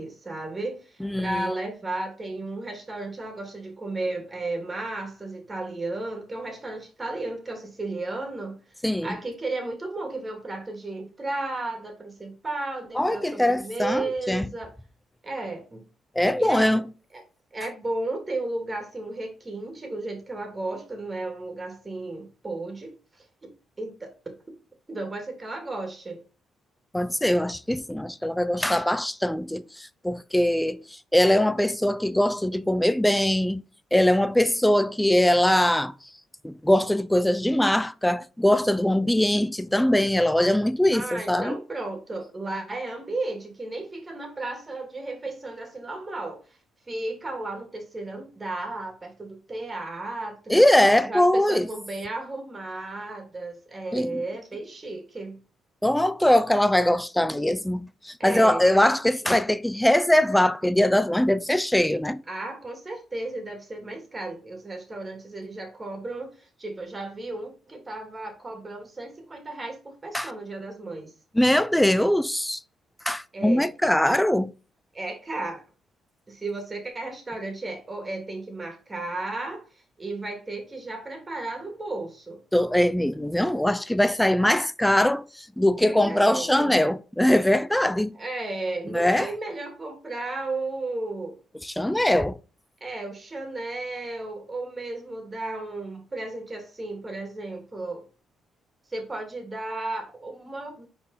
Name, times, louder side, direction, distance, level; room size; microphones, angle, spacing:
voice 1, 0.0-8.6 9.0-14.7 15.2-15.8 16.4-16.8 17.1-17.2 17.5-23.5 23.8-24.3 24.9-26.2 40.9-46.4 46.9-50.6 51.0-55.4 58.2-58.6 62.3-71.1 73.3-73.7 74.9-75.6 76.3-82.4 85.9-86.7 88.1-91.4 92.8-98.1 98.9-100.9, right 2 dB, 25° right, 2.5 m, -34 dB
voice 2, 1.0-1.4 8.8-9.2 13.0-14.4 16.2-16.8 26.9-30.8 31.1-33.6 33.9-35.9 36.4-41.6 50.5-51.7 53.9-54.1 55.8-62.2 70.1-70.3 71.3-72.6 73.0-74.5 82.5-88.1 88.9-89.3 91.6-92.4, left 1 dB, 5° left, 0.5 m, -22 dB
5.4 x 4.4 x 4.0 m
cardioid pair, 90°, 0 cm